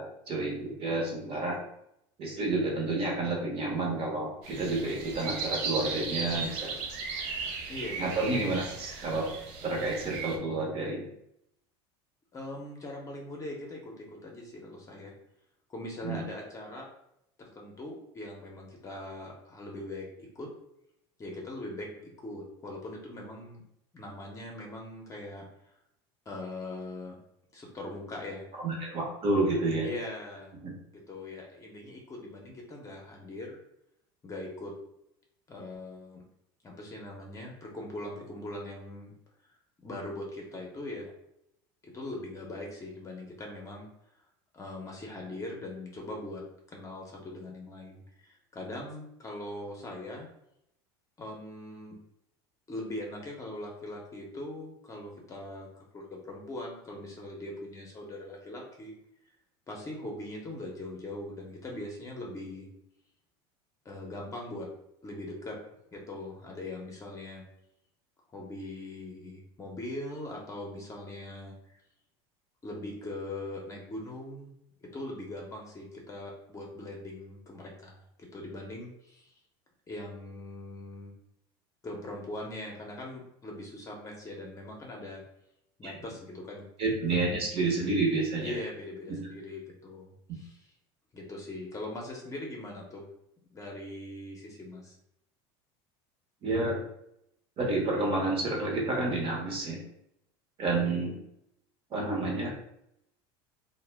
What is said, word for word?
cuy. Ya sementara istri juga tentunya akan lebih nyaman kalau kita juga ikutan acara keluarganya. Iya. Ngaturnya gimana kalau terkait circle keluarga ini? Um, cara paling mudah ya kita ikut-ikut aja sih kalau saya. Kalau misalnya ada Hmm. acara tertentu yang memang kita lebih baik ikut, ya kita lebih baik ikut. Walaupun itu memang namanya memang kayak uh, setor muka ya. Ngorbanin waktu gitu ya. Iya, gitu ya. Intinya ikut dibanding kita nggak hadir, nggak ikut uh, apa sih namanya perkumpulan-perkumpulan yang baru buat kita itu ya itu lebih nggak baik sih dibanding kita memang uh, masih hadir dan coba buat kenal satu dengan yang lain. Kadang kalau saya um, lebih enaknya kalau laki-laki itu kalau kita ke keluarga perempuan, kalau misalnya dia punya saudara laki-laki, pasti hobinya itu nggak jauh-jauh dan kita biasanya lebih uh, gampang buat lebih dekat gitu. Ada yang misalnya hobi mobil atau misalnya lebih ke naik gunung, itu lebih gampang sih kita buat blending ke mereka gitu dibanding yang ke perempuannya, karena kan lebih susah match ya dan memang kan ada batas gitu kan. Ya dunianya sendiri-sendiri biasanya. Iya, beda-beda sendiri gitu. Gitu sih. Kalau Masnya sendiri gimana tuh dari sisi Mas? Ya tadi perkembangan circle kita kan dinamis ya. Dan apa namanya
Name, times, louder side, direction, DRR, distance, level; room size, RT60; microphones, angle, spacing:
voice 1, 0.0-1.6 2.2-6.7 8.0-9.3 9.6-11.0 16.0-16.2 28.6-29.9 85.8-85.9 86.8-88.6 89.1-89.3 96.4-96.8 97.6-99.8 100.6-101.2 101.9-102.5, right 2 dB, 40° right, -1 dB, 0.9 m, -30 dB
sound 1, 4.4-10.4, right 4 dB, 65° right, 0.5 m, -36 dB
voice 2, 12.3-15.1 15.7-16.8 17.4-20.0 20.3-20.5 21.2-23.6 23.9-25.4 26.3-27.2 27.5-28.4 29.8-30.5 30.9-33.6 34.2-34.7 35.5-36.2 36.6-39.1 39.8-41.1 41.8-43.9 44.5-46.4 46.7-50.3 51.2-51.9 52.7-55.7 55.9-58.9 59.7-62.7 63.8-64.7 65.0-65.6 65.9-67.4 68.3-71.5 72.6-74.5 74.8-79.3 79.9-81.1 81.8-85.2 85.8-86.6 87.6-87.9 88.4-90.7 91.1-93.0 93.5-94.9, left 1 dB, 25° left, -1 dB, 0.7 m, -41 dB
2.1 x 2.0 x 3.3 m, 0.78 s
supercardioid pair, 110°, 14 cm